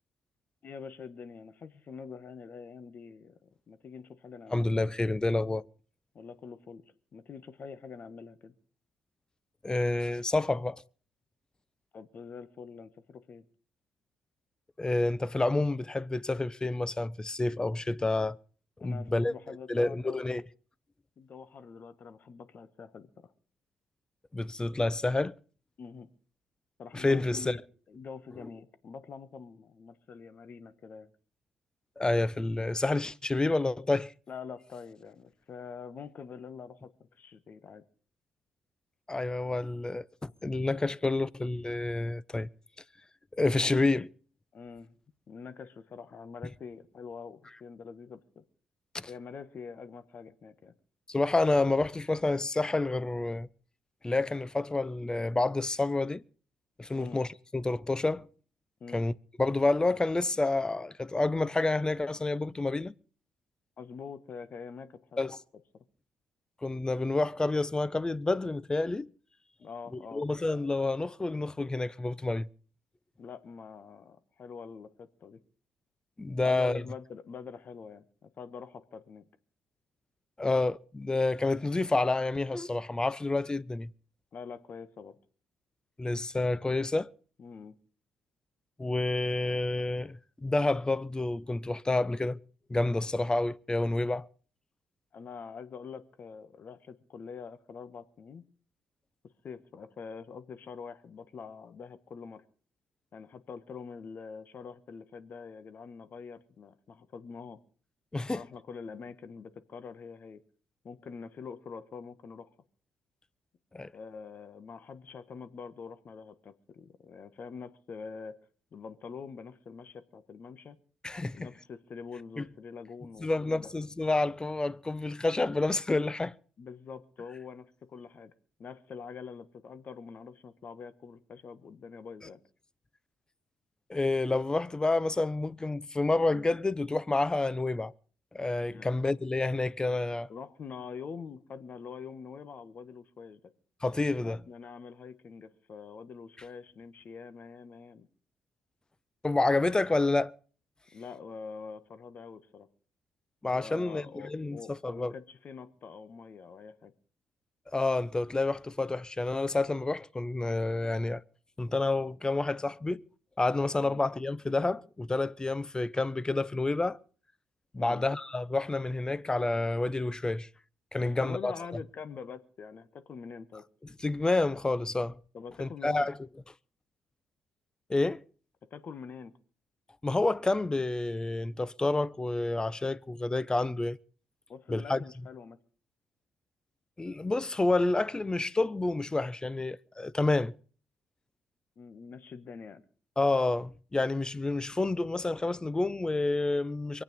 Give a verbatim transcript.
إيه يا باشا الدنيا، انا حاسس ان انا زهقان الايام دي. ما تيجي نشوف حاجه الحمد نعملها؟ لله بخير. انت ايه الاخبار؟ والله كله فل. ما تيجي نشوف اي حاجه نعملها كده؟ آه، سفر بقى. طب زي الفل، هنسافروا فين؟ آه، انت في العموم بتحب تسافر فين مثلا في الصيف او شتاء؟ انا الصراحه بلاد بحب بلاد الصراحه الجو مدن حر. ايه؟ الجو حر دلوقتي، انا بحب اطلع الساحل الصراحه. بتطلع الساحل؟ مهم. صراحه فين الجو في فيه الساحل؟ الجو فيه جميل. بطلع مثلا مرسى يا مارينا كده يعني. ايوه، في الساحل الشرير ولا الطيب؟ لا لا طيب يعني، بس آه، ممكن بالليل اروح اصلا في الشتاء عادي. ايوه، هو ال- النكش كله في الطيب، آه، في الشرير. امم النكش بصراحه مراسي حلوه وشين لذيذه، بس هي مراسي اجمد حاجه هناك يعني. صراحة انا ما رحتش مثلا الساحل غير اللي هي كان الفترة اللي بعد الثورة دي، امم ألفين واثناشر ألفين وتلتاشر. امم كان برضو بقى اللي هو كان لسه، كانت أجمد حاجة هناك أصلا هي بورتو مارينا. مظبوط، هي هي ما كانت حاجة بس تحفة بصراحة. كنا بنروح قرية اسمها قرية بدر متهيألي، اه اه. اللي هو مثلا لو هنخرج نخرج هناك في بورتو مارينا. لا، ما حلوة الخطة دي. لا ده بدر بدر بدر حلوة يعني، أنا ساعات بروح أفطر هناك. آه ده كانت نظيفة على أياميها الصراحة، ما أعرفش دلوقتي إيه الدنيا. لا لا كويسة برضه. لسه كويسة. امم و دهب برضو كنت رحتها قبل كده، جامدة الصراحة أوي هي ونويبع. أنا عايز أقول لك، آه، رحلة الكلية آخر أربع سنين في الصيف، في قصدي في شهر واحد بطلع دهب كل مرة. يعني حتى قلت لهم الشهر واحد اللي فات ده يا جدعان نغير، احنا حفظناه. احنا رحنا كل الأماكن بتتكرر هي هي. ممكن في الأقصر وأسوان ممكن نروحها. آه، ما حدش اعتمد برضه، ورحنا دهب نفس ال... يعني فاهم، نفس آه، البنطلون بنفس المشية بتاعة الممشى، بنفس الثري بولز والثري لاجون السباق وكل ده. بنفس السباق على الكوب على الكوب الخشب بنفس كل حاجة. بالظبط، هو نفس كل حاجة، نفس العجلة اللي بتتأجر وما نعرفش نطلع بيها كوبري الخشب والدنيا بايظة يعني. إيه لو رحت بقى مثلا ممكن في مرة تجدد وتروح معاها نويبع، آه، الكامبات اللي هي هناك، آه، رحنا يوم، خدنا اللي هو يوم نويبع ووادي الوشواش ده. خطير ده. قعدنا نعمل هايكنج في وادي الوشواش، نمشي ياما ياما ياما. طب عجبتك ولا لا؟ لا آه، فرهدة أوي بصراحة. ما و... عشان و... من و... سفر وما برضه. كانش فيه نطة أو مية أو أي حاجة. اه انت بتلاقي رحت في وقت وحش، يعني انا ساعة لما رحت كنت آه، يعني كنت انا وكام واحد صاحبي، قعدنا مثلا مم. اربع ايام في دهب وثلاث ايام في كامب كده في نويبع. مم. بعدها رحنا من هناك على وادي الوشواش، كانت بس جامدة بقى نويبع قعدة الصراحة. كامب بس، يعني هتاكل منين طيب؟ استجمام خالص اه. طب هتاكل انت منين؟ قاعد ايه؟ هتاكل منين؟ ما هو الكامب، انت فطارك وعشاك وغداك عنده ايه، وافرض الأكل بالحجز. مش حلو مثلا. بص هو الاكل مش طب ومش وحش يعني، تمام. مم، مشي الدنيا يعني. اه يعني مش مش فندق مثلا خمس نجوم ومش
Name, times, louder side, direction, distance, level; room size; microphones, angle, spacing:
voice 1, 0.6-3.3 3.7-4.8 6.1-6.8 7.1-8.5 11.9-13.5 18.8-20.2 21.2-23.3 25.8-26.1 26.8-27.6 27.9-31.1 34.3-37.8 44.5-45.0 45.3-48.4 49.1-50.7 56.9-57.2 58.8-59.0 63.8-65.4 65.7-65.8 69.6-70.3 73.2-75.4 76.4-79.2 84.3-85.2 87.4-87.8 95.1-98.4 99.2-102.4 103.1-107.6 108.3-110.4 110.8-112.5 113.9-118.4 118.7-120.8 121.3-123.7 126.6-128.3 128.6-132.4 138.7-138.9 140.3-143.4 144.2-148.1 150.9-152.7 153.5-156.9 163.8-164.0 167.8-168.1 171.0-173.6 175.3-176.1 178.7-179.3 184.5-185.6 191.8-192.8, left 6 dB, 55° left, 1.3 m, -45 dB
voice 2, 4.5-5.7 9.6-10.8 14.8-18.4 18.8-19.3 19.7-20.4 24.3-25.3 26.9-27.6 32.0-34.1 39.1-42.5 43.4-44.1 48.9-49.1 51.1-53.5 54.0-56.2 56.8-57.3 57.5-58.3 58.9-59.1 59.4-62.9 65.2-65.4 66.6-69.1 70.1-72.5 76.2-76.8 80.4-83.9 86.0-87.1 88.8-92.4 92.7-94.3 108.1-108.5 113.7-113.9 121.0-121.5 122.4-122.5 123.2-126.3 133.9-137.9 138.3-140.3 143.8-144.4 149.2-150.3 153.4-155.1 157.7-161.2 161.6-163.0 163.4-167.0 167.7-170.5 170.9-171.5 174.0-175.2 175.6-176.2 177.9-178.2 180.0-184.0 184.7-185.0 187.0-190.5 193.2-197.0, left 2 dB, 20° left, 0.6 m, -29 dB
24.0 x 8.8 x 5.3 m
hypercardioid pair, 50°, 4 cm